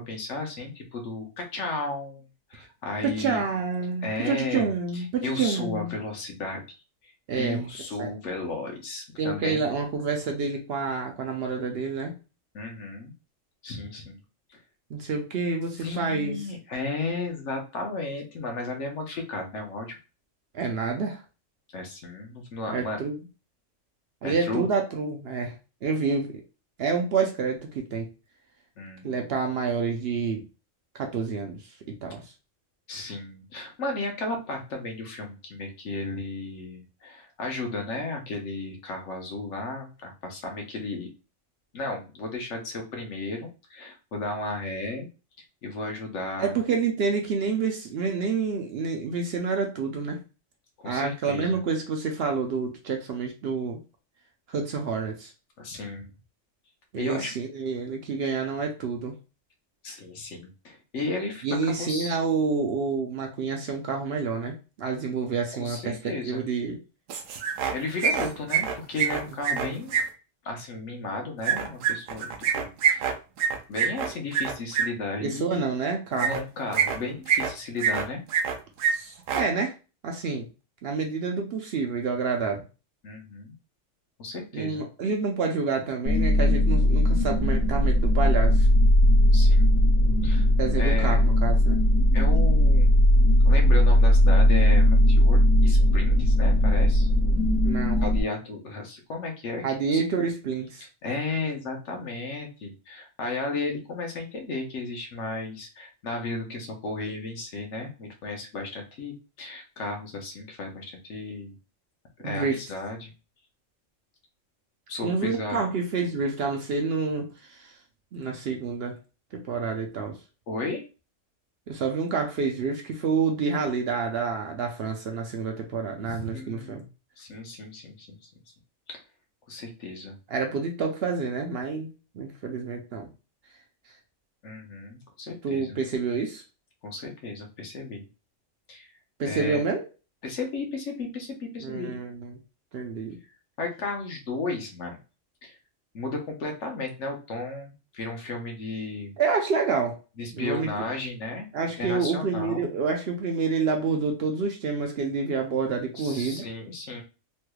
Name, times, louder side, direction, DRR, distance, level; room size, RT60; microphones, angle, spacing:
voice 1, 0.0-2.2 2.5-3.4 4.0-6.6 7.4-9.6 12.5-13.1 13.6-14.2 15.8-20.0 21.7-23.0 24.2-24.7 28.8-29.2 32.9-41.1 41.7-45.1 45.6-46.6 50.8-51.6 55.6-56.1 57.0-57.3 59.8-62.2 65.5-66.4 67.7-70.0 70.4-73.0 73.7-75.6 76.2-78.2 83.0-83.5 84.2-84.8 89.3-89.8 90.2-90.4 90.8-91.2 92.1-92.9 93.4-97.1 98.0-99.6 99.9-100.0 101.0-111.6 112.2-113.1 114.9-115.7 120.5-120.8 126.0-126.9 127.2-128.1 128.9-129.0 129.5-130.1 134.4-135.8 136.8-138.1 138.7-138.9 139.2-139.6 140.2-142.0 143.6-145.0 145.4-145.5 145.9-149.1 150.2-151.5 151.8-152.7 156.0-157.0, left 3 dB, 70° left, 3 dB, 1.1 m, -34 dB
voice 2, 3.0-5.9 7.3-7.7 8.0-8.1 9.2-12.1 14.9-16.5 20.5-21.2 22.7-23.2 24.2-25.5 25.8-26.4 26.8-28.1 29.0-30.5 30.9-31.6 31.9-32.2 46.4-50.2 50.8-53.8 54.5-55.3 56.9-59.1 61.4-66.8 69.3-69.4 75.2-76.4 78.8-79.7 80.0-80.5 80.8-82.6 84.5-88.7 90.6-91.8 97.6-98.0 99.6-100.9 112.2-112.6 115.0-117.7 118.1-118.9 119.3-120.2 121.7-126.8 130.3-131.9 132.1-133.1 135.4-136.4 139.2-139.9 141.6-142.4 142.7-143.2 149.2-150.0 150.3-150.9 151.5-156.4, right 5 dB, 65° right, 3 dB, 0.7 m, -28 dB
sound 1, 67.1-67.7 68.0-70.0 71.4-74.8 76.2-76.4 76.7-77.5 77.8-78.5 78.8-78.9 79.2-79.4, right 7 dB, 85° right, 1.0 m, -25 dB
sound 2, 86.0-98.2, left 1 dB, 90° left, 1.0 m, -19 dB
3.1 x 3.1 x 2.2 m, 0.32 s
omnidirectional pair, 1.3 m